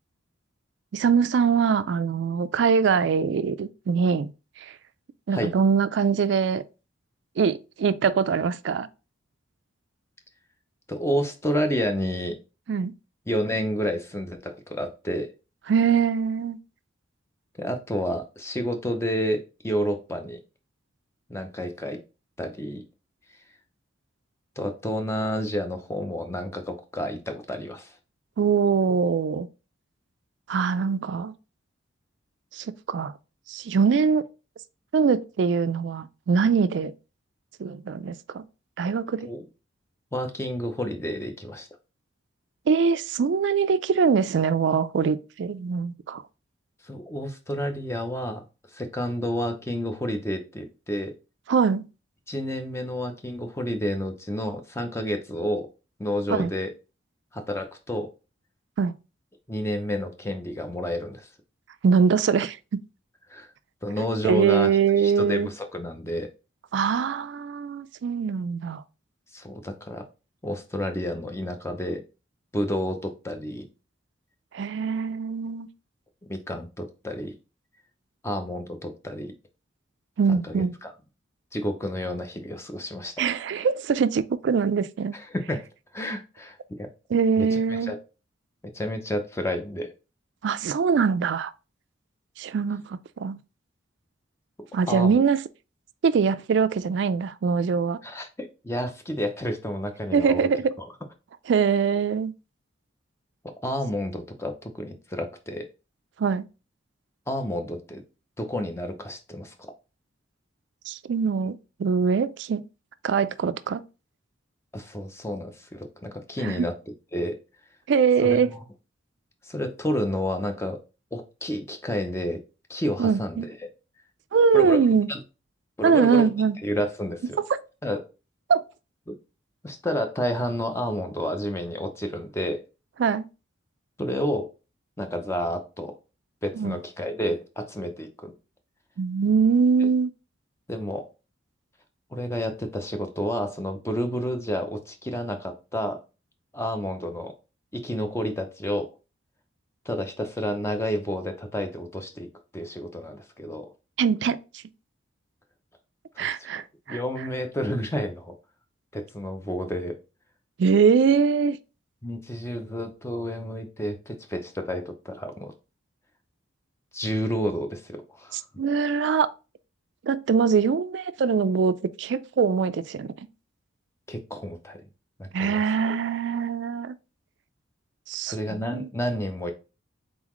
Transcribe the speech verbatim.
イサムさんは、あの、海外に、なんかはい。どんな感じでい行ったことありますか？とオーストラリアにはい。よねんぐらい住んでたことがあって、へえ。で、あとは仕事でヨーロッパに何回か行ったり、とは東南アジアの方も何カ国か行ったことあります。おー。ああ、なんか、そっか。よねん住むっていうのは何で住んだんですか？大学で？とワーキングホリデーで行きました。ええ、そんなにできるんですね、ワーホリって。なんか。そう、オーストラリアはセカンドワーキングホリデーって言って、はい。いちねんめのワーキングホリデーのうちのさんかげつを農はい。場で働くとはい。にねんめの権利がもらえるんです。なんだそれ。と農場が人手不ええ。足なんで、ああ、そうなんだ。そう、だから、オーストラリアの田舎で、ブドウを取ったり、へえ。みかん取ったり、アーモンド取ったり、3うんうん。ヶ月間、地獄のような日々を過ごしました。それ地獄なんですね。いや、へめちゃめちゃ、え。めちゃめちゃ辛いんで、あ、そうなんだ。知らなかった。あ、じゃあアーモンみんなす好きでやってるわけじゃないんだ、農場は。ド、いや、好きでやってる人も中には多いけへど、え。アーモンドとか特に辛くて、はい。アーモンドってどこになるか知ってますか？木の上木、高いところとか。あ、そう、そうなんですよ。なんか木になってて、へそれえ。を、それ取るのはなんか大きい機械で木を挟うん。んで、ブルブルブルうん。ブルブルブルブルうんうんって揺らすんですよ。だからそしたら大半のアーモンドは地面に落ちるんで、はい。それをなんかザーッと別うん。の機械で集めていく。うで、ーん。でも、俺がやってた仕事は、そのブルブルじゃ落ちきらなかったアーモンドの生き残りたちを、ただひたすら長い棒で叩いて落としていくっていう仕事なんですけど、ペンペン。よんメートルぐらいの鉄の棒で、ええ。日中ずっと上向いてペチペチ叩いとったらもう重労働ですよ。つら。だってまずよんメートルの棒って結構重いですよね。結構重たい。なんへかもうそれ、え。それがそ何、何人も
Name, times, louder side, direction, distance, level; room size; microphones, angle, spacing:
voice 1, 0.9-4.3 4.6-4.7 5.3-6.6 7.4-8.9 12.7-12.9 15.7-16.6 28.4-29.5 30.5-31.3 32.5-33.1 33.5-34.2 34.9-36.9 37.6-38.4 38.8-39.3 42.7-46.2 51.5-51.9 56.3-56.5 58.8-58.9 61.8-62.6 64.2-65.5 66.7-68.8 74.5-75.7 80.2-80.7 83.2-85.2 87.1-87.9 90.4-91.5 92.4-93.4 94.7-95.4 96.0-98.0 100.1-100.7 101.5-102.3 106.2-106.5 110.9-112.6 113.0-113.8 116.4-116.7 117.9-118.5 123.0-123.5 124.3-125.1 125.8-126.6 128.5-128.6 133.0-133.2 136.6-136.8 139.0-140.1 154.0-154.6 156.2-156.6 156.9-157.0 160.6-161.6 168.6-169.3 170.0-173.1 175.3-177.0 178.1-178.9, right 6 dB, 65° right, 0.3 m, -23 dB
voice 2, 10.9-12.4 13.3-15.3 17.6-20.4 21.3-22.0 22.4-22.8 24.6-28.0 39.2-39.5 40.1-41.7 46.8-48.4 48.7-51.1 52.3-55.7 56.0-56.7 57.3-58.1 59.5-61.3 63.3-63.5 63.8-66.3 69.3-70.1 70.4-72.0 72.5-73.7 76.3-77.3 78.2-79.3 80.3-80.9 81.5-83.4 85.1-85.6 85.9-86.9 87.4-88.0 88.7-89.9 94.9-95.2 98.0-100.5 100.8-100.9 103.6-105.7 107.3-108.0 108.4-109.7 111.4-111.5 114.7-116.8 117.1-117.4 118.2-118.6 119.4-120.8 121.1-122.4 122.7-123.7 124.5-124.8 125.1-125.2 125.8-126.3 126.6-127.4 127.8-128.0 129.1-129.2 129.6-132.6 134.0-134.5 135.0-135.9 136.4-138.3 139.8-139.9 140.7-141.1 142.1-146.0 146.5-147.3 147.7-148.9 149.9-152.3 152.5-153.7 156.1-156.3 156.9-158.3 158.9-160.0 162.0-165.5 166.9-168.4 174.1-174.8 175.2-175.9 178.2-179.5, equal, 15° left, 0.5 m, -30 dB
3.9 x 3.9 x 3.0 m
head